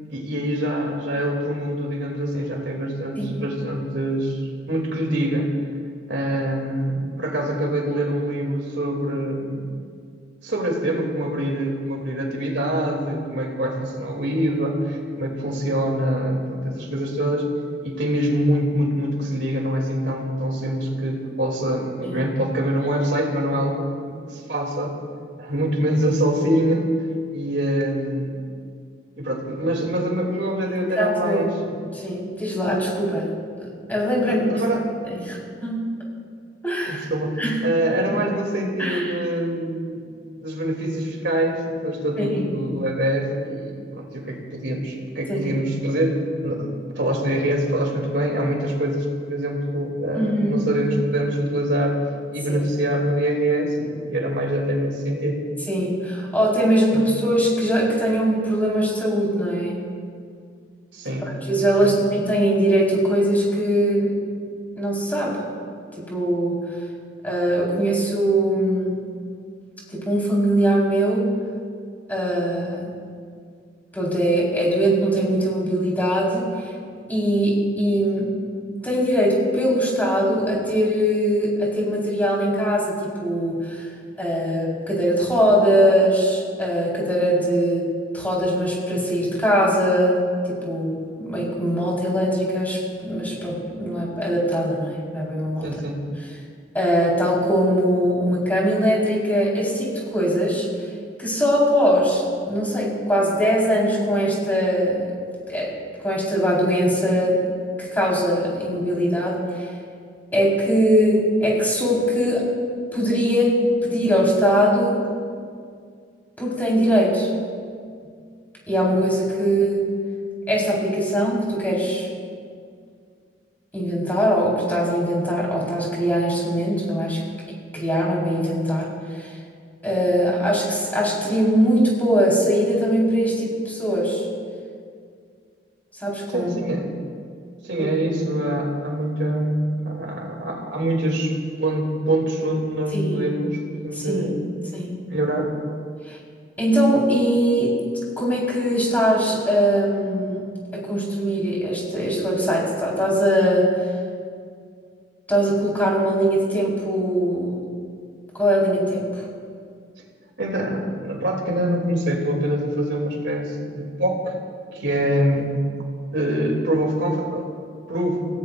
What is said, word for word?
E, e aí já, já é outro mundo, digamos assim, já tem bastantes, Sim. bastantes, muito que lhe diga. Ahm, por acaso acabei de ler um livro sobre, sobre esse tema, como abrir, como abrir atividade, como é que vai funcionar o I V A, como é que funciona, portanto, essas coisas todas, e tem mesmo muito, muito, muito que se lhe diga, não é assim tão, tão simples que, que possa, obviamente pode caber num website, mas não é algo que se faça, muito menos eu sozinho, e, ahm, e pronto, mas, mas o meu o meu objetivo até era Exato. mais. Sim, diz lá, desculpa. Eu lembrei-me por. Desculpa. Eh, era mais no sentido de- dos benefícios fiscais do Estatuto Sim, do, do E D F e, pronto, e o que é que podíamos, o que é que sim. podíamos fazer. No- Falaste do I R S, falaste muito bem. Há muitas coisas que, por exemplo, eh, não Uhum. sabemos que podemos utilizar e Sim, beneficiar do I R S e era mais até nesse sentido. sim. Ou até mesmo para pessoas que já que tenham problemas de saúde, não é? Às Sim, vezes elas sim. também têm direito a coisas que não se sabe. Tipo, ah, eu conheço, hum, tipo, um familiar meu, ah, pronto, é, é doente, não tem muita mobilidade e, e tem direito pelo Estado a ter, eh, a ter material em casa, tipo, ah, cadeira de rodas, ah, cadeira de, de rodas, mas para sair de casa, tipo, meio que moto elétricas, mas pronto, não é adaptada, não é? Não é bem uma Sim, moto. sim. Ah, tal como uma cama elétrica, esse tipo de coisas, que só após, não sei, quase dez anos com esta, eh, com esta vá, doença que causa imobilidade, é que, é que soube que poderia pedir ao Estado porque tem direito. E há uma coisa que esta aplicação que tu queres inventar, ou que estás a inventar, ou estás a criar neste momento, não acho que criar, não é bem inventar, Uh, acho que, acho que teria muito boa saída também para este tipo de pessoas. Sabes Sim, como? sim, é, sim, é isso. Há, há, muita, há, há há muitos pon- pontos onde nós Sim, podemos, podemos sim, eh, sim. melhorar. Então, e como é que estás um, a construir este, este website? Tá- Estás a, estás a colocar uma linha de tempo. Qual é a linha de tempo? Ainda, na prática ainda não comecei, estou apenas a fazer uma espécie de P O C, que é eh, Proof of Concept, Proof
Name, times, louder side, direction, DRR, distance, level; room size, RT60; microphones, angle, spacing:
voice 1, 0.1-4.4 4.6-5.5 6.1-9.7 10.4-17.5 17.8-25.0 25.4-26.9 27.3-28.4 29.2-31.5 34.3-34.8 36.9-40.1 40.4-46.1 46.4-52.0 52.3-55.4 56.9-57.0 60.9-61.3 61.8-62.0 95.6-96.0 136.3-136.9 137.6-141.3 141.6-144.5 145.1-145.6 160.4-164.4 164.7-165.6 166.1-167.5 167.9-168.3, right 1 dB, 70° right, 0 dB, 3.2 m, -24 dB
voice 2, 30.9-31.4 31.9-33.3 33.6-34.4 35.0-35.8 36.6-37.0 37.4-37.6 38.8-39.1 42.2-42.5 45.3-45.5 50.1-50.6 52.5-52.6 55.7-59.8 61.1-61.2 61.4-64.1 64.8-65.4 66.1-66.6 67.2-69.0 69.9-71.3 72.1-72.9 73.9-76.5 77.1-78.3 78.8-83.8 84.2-87.9 88.1-90.2 90.5-95.7 96.7-100.6 101.2-105.0 105.5-105.7 106.0-107.5 107.8-109.4 110.3-112.4 112.9-113.5 113.8-115.0 116.4-117.3 118.7-119.9 120.5-122.1 123.7-127.2 127.7-128.9 129.2-129.3 129.8-134.2 136.0-136.5 137.8-137.9 142.9-143.3 144.0-144.2 144.7-145.0 146.1-146.2 146.6-147.7 148.2-150.4 150.7-153.7 155.3-157.6 158.3-159.2, equal, 10° left, -5 dB, 4.8 m, -21 dB
29.0 x 18.0 x 2.7 m, 2.1 s
head